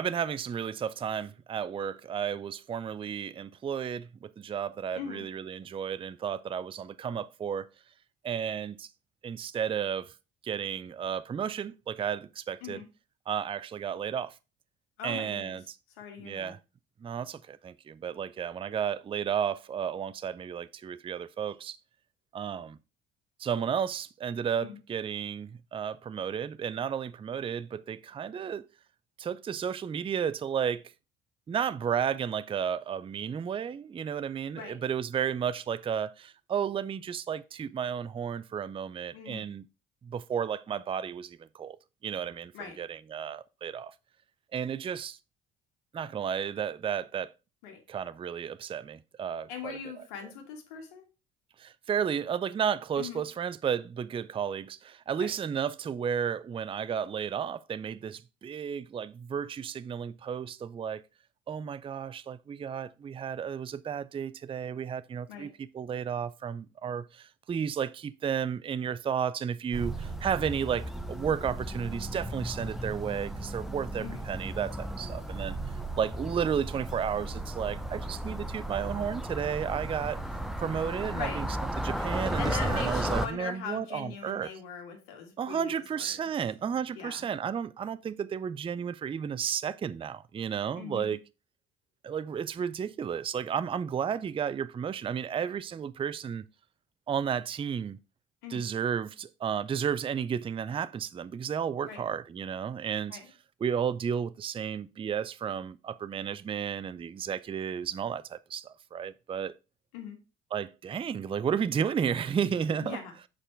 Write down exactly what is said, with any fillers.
I've been having some really tough time at work. I was formerly employed with a job that I had Mhm. really, really enjoyed and thought that I was on the come up for. And instead of getting a promotion like I had expected, Mhm. uh, I actually got laid off. Oh my And goodness. Sorry to hear yeah, that. no, it's okay. Thank you. But like, yeah, when I got laid off uh, alongside maybe like two or three other folks, um, someone else ended up Mhm. getting uh, promoted, and not only promoted, but they kind of took to social media to like not brag in like a, a mean way, you know what I mean? Eh, Right. But it was very much like a, oh, let me just like toot my own horn for a moment, Mhm. and before like my body was even cold, you know what I mean, from Right. getting uh, laid off, and it just not gonna lie, that that that Right. kind of really upset me uh, And were quite a bit you actually. friends with this person? Fairly, uh, like, not close, close Mhm. friends, but but good colleagues. At least Right. enough to where when I got laid off, they made this big, like, virtue signaling post of like, "Oh my gosh, like, we got we had it was a bad day today. We had, you know, three Right. people laid off from our please, like, keep them in your thoughts, and if you have any, like, work opportunities, definitely send it their way because 'cause they're worth every penny," that type of stuff, and then, like, literally twenty-four hours, it's like, "I just need to toot my own horn today. I got promoted and I'm being Right. sent to Japan and And this and that that." And I makes was you like, wonder "Man, how what on genuine they earth?" were with those previous words. a hundred percent, Yeah. a hundred percent. I don't I don't think that they were genuine for even a second now, you know? Mhm. Like like, it's ridiculous. Like, I'm I'm glad you got your promotion. I mean, every single person on that team Mhm. deserved uh, deserves any good thing that happens to them because they all work Right. hard, you know, and Right. we all deal with the same B S from upper management and the executives and all that type of stuff, right? But Mhm. like, dang, like, what are we doing here? You know? Yeah.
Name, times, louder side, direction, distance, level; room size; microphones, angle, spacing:
voice 1, 0.0-7.7 8.2-8.9 9.2-10.1 10.4-12.8 13.3-14.4 15.0-15.8 16.2-16.6 17.0-21.8 22.3-22.8 23.4-28.7 29.2-30.8 31.5-39.7 40.0-41.8 42.0-43.9 44.5-45.2 45.9-47.3 47.9-50.1 51.6-61.0 61.5-75.6 76.0-81.5 81.8-84.5 85.4-91.2 92.0-96.4 97.1-98.0 98.5-103.2 103.6-109.5 110.5-113.0, right 8 dB, 15° right, 0.4 m, -33 dB
voice 2, 4.9-5.3 12.6-12.8 15.0-15.6 16.0-16.5 24.6-24.8 34.5-34.8 39.1-39.4 42.5-42.8 47.6-47.8 49.5-51.1 52.9-53.2 55.2-55.3 65.3-65.5 74.0-74.2 81.1-81.4 82.3-86.3 86.9-87.2 90.8-91.2 98.4-98.6 101.8-102.0 103.1-103.3 109.9-110.2 112.8-113.1, left 7 dB, 70° left, 1.7 m, -41 dB
sound 1, 69.7-83.3, right 1 dB, ahead, 0.8 m, -35 dB
7.1 x 4.3 x 4.5 m
figure-of-eight pair, 55°, 31 cm